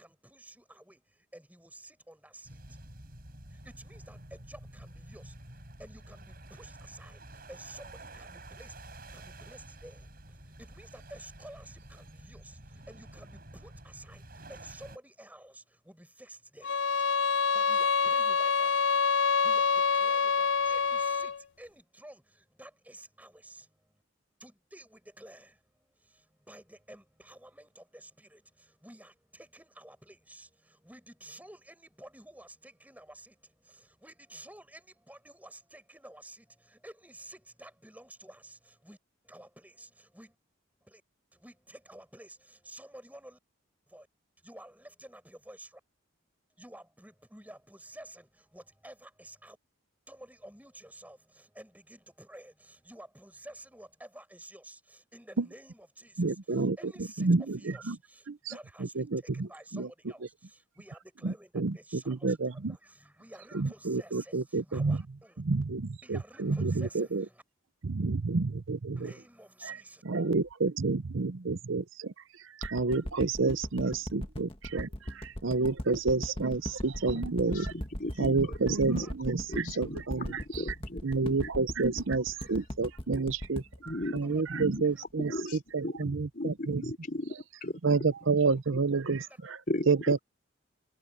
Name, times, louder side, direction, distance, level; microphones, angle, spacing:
voice 1, 0.0-2.8 3.5-16.8 17.3-24.0 24.4-39.0 39.2-40.4 40.8-41.0 41.3-43.4 43.9-44.1 44.4-45.8 46.6-49.6 50.1-65.4 66.0-67.4 69.0-70.0 78.9-79.1 84.8-85.0 89.2-89.4, right 1 dB, 5° right, 7.4 m, -52 dB
sound 1, 2.4-15.0, right 1 dB, 45° right, 6.0 m, -49 dB
sound 2, 16.6-21.4, left 5 dB, 65° left, 0.6 m, -26 dB
voice 2, 56.2-56.9 57.2-58.0 59.0-59.9 61.2-62.8 63.5-65.0 65.4-67.2 67.8-69.1 69.6-69.8 70.0-72.1 72.6-77.7 78.2-80.3 81.0-83.6 84.1-85.3 85.7-86.8 87.8-89.6 89.9-90.2, right 4 dB, 70° right, 0.7 m, -29 dB
sound 3, 72.6-84.9 85.4-85.5, equal, 25° left, 1.6 m, -38 dB
voice 3, 77.1-79.1 79.5-81.5 82.4-82.5 83.8-84.8 85.2-87.8 88.4-88.8 89.7-90.2, left 1 dB, 40° left, 3.5 m, -38 dB
head